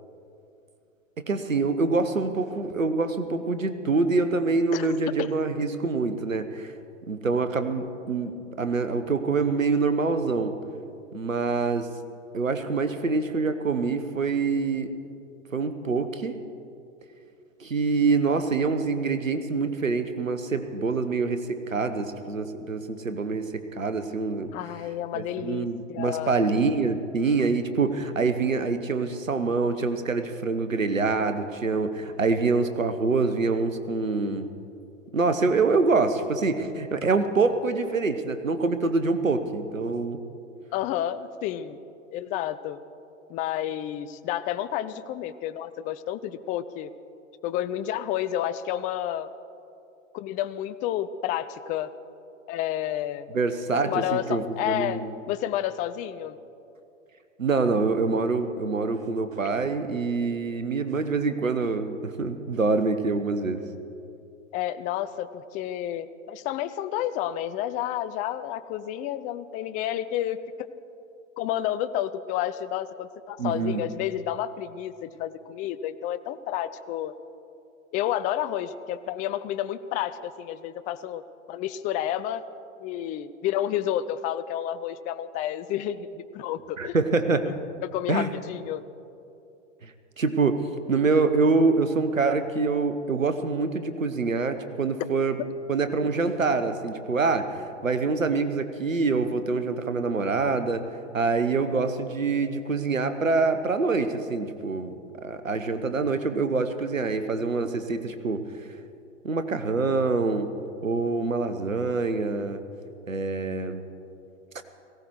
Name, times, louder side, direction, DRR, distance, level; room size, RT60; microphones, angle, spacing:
voice 1, 1.2-6.7 7.1-10.5 11.1-11.9 12.3-14.9 15.5-16.4 17.6-24.5 25.1-34.5 35.1-40.2 53.3-55.1 57.4-63.6 73.4-73.8 86.8-87.4 88.1-88.3 89.8-95.4 95.7-100.9 101.1-104.9 105.2-108.4 109.2-110.5 110.8-112.6 113.1-113.8, right 4 dB, 90° right, 10 dB, 1.1 m, -25 dB
voice 2, 24.5-26.4 40.7-41.8 42.1-42.8 43.3-46.9 47.4-49.3 50.1-51.9 52.5-53.3 53.7-55.0 55.3-56.4 64.5-70.4 71.4-77.1 77.9-81.2 81.5-82.4 82.8-87.0 87.8-88.8, left 11 dB, 20° left, 14 dB, 0.4 m, -30 dB
18.0 x 16.5 x 4.7 m, 2.7 s
figure-of-eight pair, 105°, 38 cm